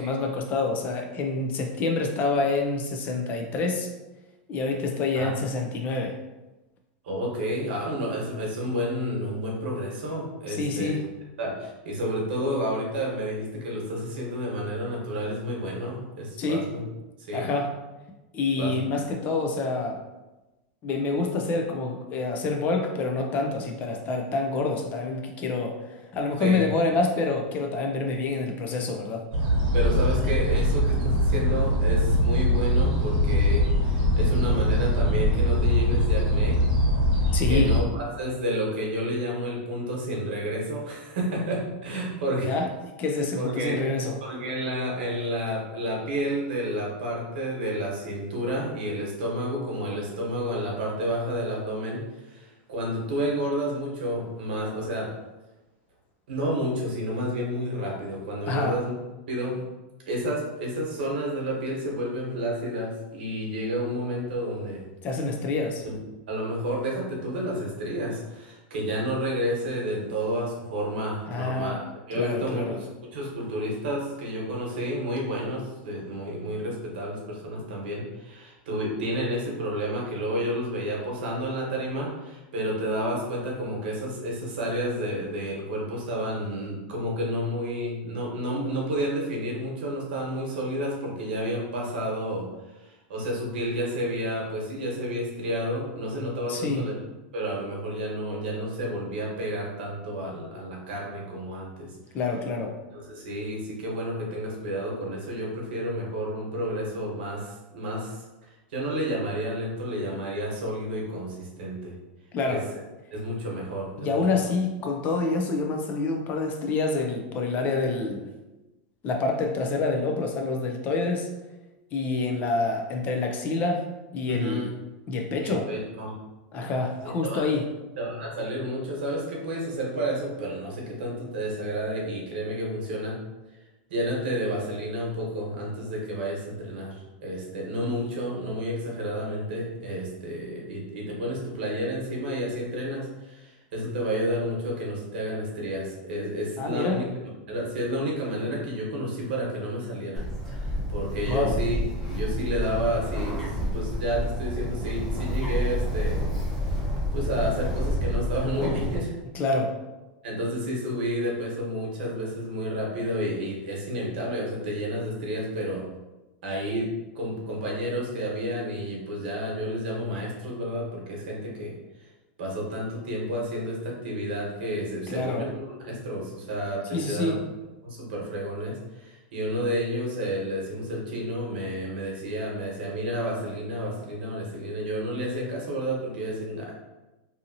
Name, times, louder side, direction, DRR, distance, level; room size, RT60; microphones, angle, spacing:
voice 1, 0.0-3.9 4.5-6.2 10.5-11.1 16.4-16.7 17.3-17.7 18.3-20.0 20.8-29.2 37.3-37.7 42.4-42.7 43.0-44.2 58.4-58.8 65.0-65.9 71.3-71.8 72.1-72.8 96.5-96.8 102.1-102.7 112.3-112.7 114.0-118.3 119.0-121.3 121.9-123.9 124.1-124.7 125.1-125.7 126.5-127.7 146.6-147.0 151.3-151.6 159.3-159.8 175.1-175.5 176.9-177.5, left 3 dB, 30° left, 3 dB, 0.4 m, -27 dB
voice 2, 7.0-11.0 11.4-16.8 17.2-17.5 18.6-18.8 26.4-26.7 29.7-36.6 37.5-42.6 43.4-43.8 44.2-55.1 56.3-58.9 59.3-59.6 60.1-64.8 65.8-65.9 66.3-71.7 72.1-92.5 92.8-97.0 97.3-101.9 102.9-111.9 112.4-112.6 113.1-114.4 124.3-124.7 125.4-126.1 127.0-127.4 128.0-133.2 133.9-147.1 147.5-150.3 150.6-151.8 152.1-156.2 157.1-159.1 160.2-165.8 166.4-166.9 167.1-171.7 172.4-177.3 177.8-186.7, equal, 80° right, -2 dB, 1.0 m, -30 dB
sound 1, 29.3-37.8, left 1 dB, 55° right, 1.0 m, -22 dB
Bird, 150.1-159.0, equal, 5° left, 0.8 m, -29 dB
2.7 x 2.5 x 2.7 m, 1.1 s
supercardioid pair, 140°, 5 cm